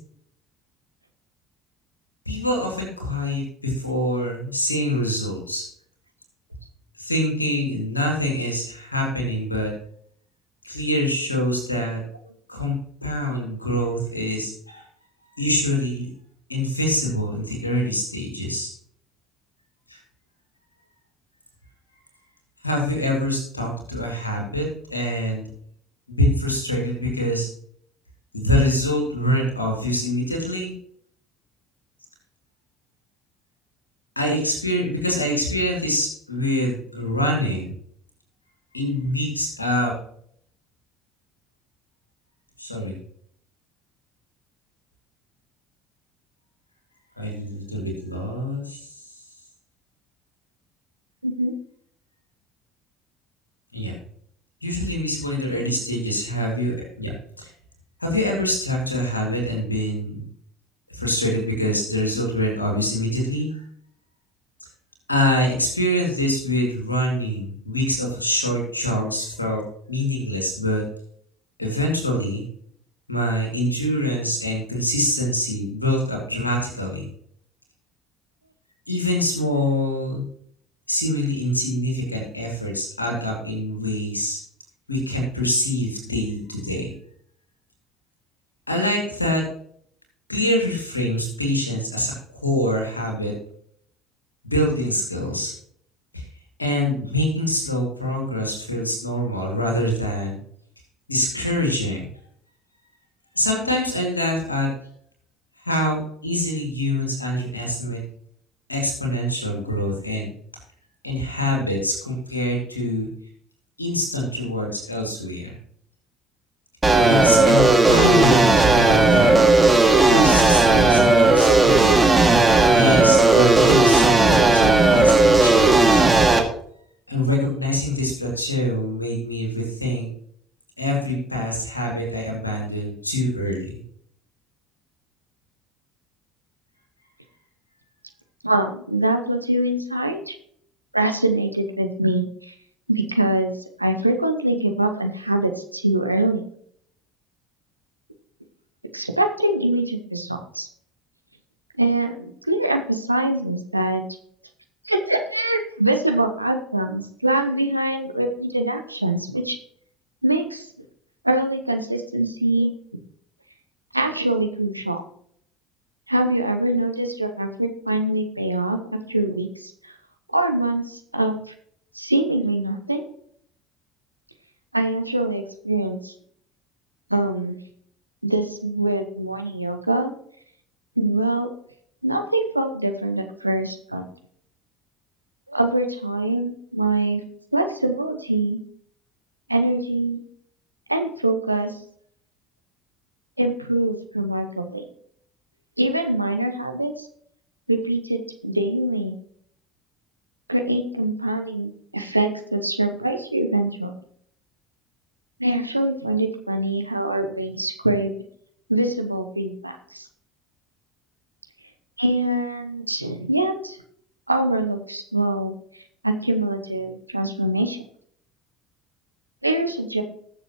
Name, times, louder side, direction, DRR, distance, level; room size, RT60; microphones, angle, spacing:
voice 1, 2.3-5.7 7.0-9.7 10.6-12.0 12.5-12.8 13.0-14.8 15.4-16.1 16.5-18.7 19.9-20.0 22.6-25.4 26.1-27.5 28.3-30.7 34.2-37.7 38.7-40.0 42.6-43.0 47.2-48.8 53.7-54.0 54.6-57.5 58.0-60.3 60.9-63.6 65.1-69.6 69.9-70.8 71.6-72.4 73.1-77.1 78.9-80.3 80.9-84.4 84.9-86.9 88.7-89.4 90.3-92.1 92.4-93.3 94.4-95.5 96.1-96.3 96.6-100.4 101.1-102.1 103.3-104.7 105.6-108.0 108.7-110.3 111.0-113.1 113.8-115.6 117.0-119.4 120.1-121.9 122.7-126.0 127.1-130.1 130.8-133.8, left 1 dB, 90° left, 2 dB, 2.4 m, -25 dB
voice 2, 51.2-51.6 138.4-140.4 140.9-142.5 142.9-146.4 148.9-150.7 151.8-154.0 154.8-159.6 160.2-160.7 161.2-162.7 163.9-165.0 166.1-169.7 170.3-171.4 171.9-173.0 174.7-176.1 177.1-177.6 178.2-180.1 181.0-181.5 182.0-184.1 185.5-187.2 187.5-188.6 189.5-190.2 190.9-191.7 193.4-194.8 195.8-197.1 197.7-199.2 200.5-203.9 205.4-208.1 208.7-210.1 212.0-213.8 214.3-215.6 216.0-217.8 219.4-220.0, right 1 dB, 90° right, 6 dB, 0.7 m, -23 dB
sound 1, 116.8-126.4, right 3 dB, 15° right, 2.3 m, -15 dB
20.0 x 6.9 x 3.1 m, 0.65 s
figure-of-eight pair, 55°, 0 cm